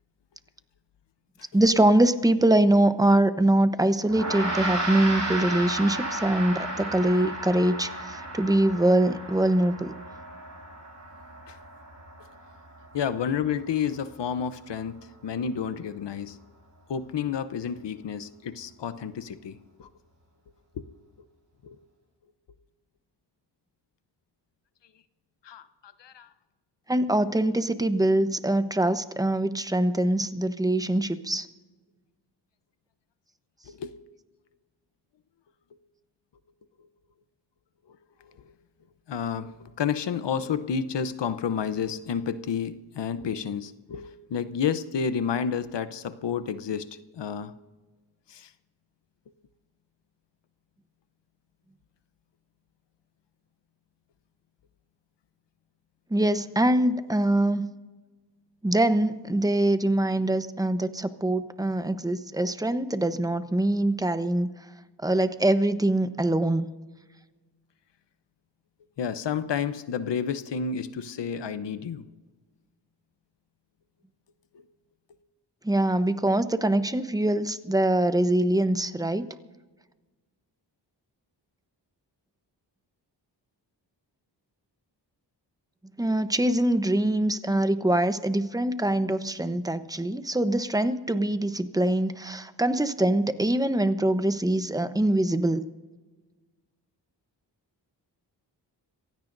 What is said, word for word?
The strongest people I know are not isolated, they have meaningful relationships and the colla- courage to be vul- vulnerable. Yeah, vulnerability is a form of strength many don't recognize. Opening up isn't weakness, it's authenticity. And authenticity builds uh, trust, uh, which strengthens the relationships. Uh, connection also teaches compromises, empathy, and patience. Like, yes, they remind us that support exists. Uh, Yes, and uh, then they remind us uh, that support uh, exists. A strength does not mean carrying uh, like everything alone. yeah, sometimes the bravest thing is to say, I need you. Yeah, because the connection fuels the resilience, right? Uh, chasing dreams uh, requires a different kind of strength, actually. So, the strength to be disciplined, consistent, even when progress is uh, invisible.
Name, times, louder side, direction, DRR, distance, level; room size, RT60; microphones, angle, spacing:
voice 1, 1.5-9.9 26.9-31.5 56.1-57.7 58.6-64.5 65.0-66.7 75.6-79.3 86.0-95.6, right 1 dB, 10° right, 10 dB, 0.9 m, -23 dB
Gong, 4.1-13.7, right 1 dB, 40° right, 6.4 m, -34 dB
voice 2, 12.9-16.4 16.9-19.9 20.8-20.9 21.6-21.8 25.4-26.3 33.7-33.9 37.9-38.4 39.1-46.9 47.1-47.5 48.3-48.5 69.0-72.0 74.5-74.6, left 7 dB, 75° left, 12 dB, 0.9 m, -30 dB
27.0 x 16.0 x 2.7 m, 1.3 s
cardioid pair, 75°, 43 cm